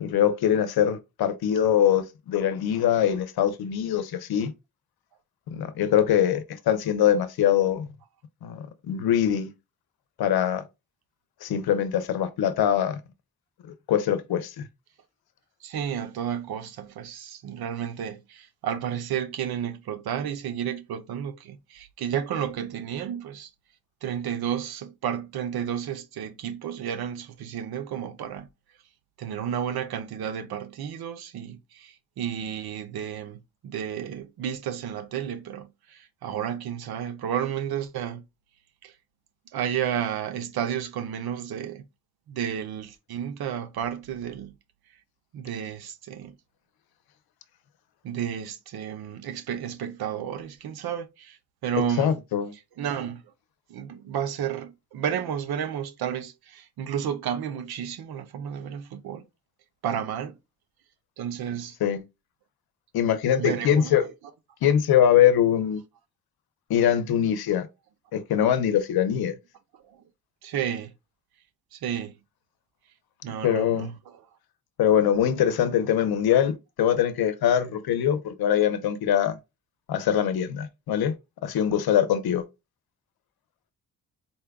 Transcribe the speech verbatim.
y luego quieren hacer partidos de la liga en Estados Unidos y así. No, yo creo que están siendo demasiado ah, greedy para simplemente hacer más plata, cueste lo que cueste. Sí, a toda costa, pues realmente al parecer quieren explotar y seguir explotando, que, que ya con lo que tenían, pues treinta y dos, par- treinta y dos este, equipos ya eran suficiente como para tener una buena cantidad de partidos y, y de, de vistas en la tele, pero ahora quién sabe, probablemente hasta haya estadios con menos de del quinta parte del de este de este mm, espe- espectadores, quién sabe, pero Exacto. no, va a ser, veremos, veremos, tal vez incluso cambie muchísimo la forma de ver el fútbol, para mal, entonces Sí. Imagínate quién veremos. se, quién se va a ver un Irán-Tunisia. Es que no van ni los iraníes. Sí, sí, no, no, Pero, no. pero bueno, muy interesante el tema del mundial. Te voy a tener que dejar, Rogelio, porque ahora ya me tengo que ir a, a hacer la merienda, ¿vale? Ha sido un gusto hablar contigo.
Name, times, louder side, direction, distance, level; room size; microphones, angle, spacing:
voice 1, 0.0-4.5 5.5-7.9 8.4-9.5 10.2-10.6 11.4-13.0 13.9-14.7 52.0-52.5 61.8-62.0 62.9-64.0 64.6-65.8 66.7-67.7 68.1-69.3 73.4-73.9 74.8-79.3 79.9-81.1 81.4-82.4, left 9 dB, 85° left, 0.7 m, -23 dB
voice 2, 15.6-23.5 24.0-28.5 29.2-38.2 38.8-38.9 39.5-41.8 42.3-44.5 45.3-46.3 48.0-52.2 52.8-53.2 53.7-59.2 59.8-60.4 61.2-61.8 63.3-64.1 70.4-70.9 71.7-72.1 73.2-74.2, right 9 dB, 85° right, 0.7 m, -32 dB
4.3 x 2.2 x 3.4 m
cardioid pair, 90°, 36 cm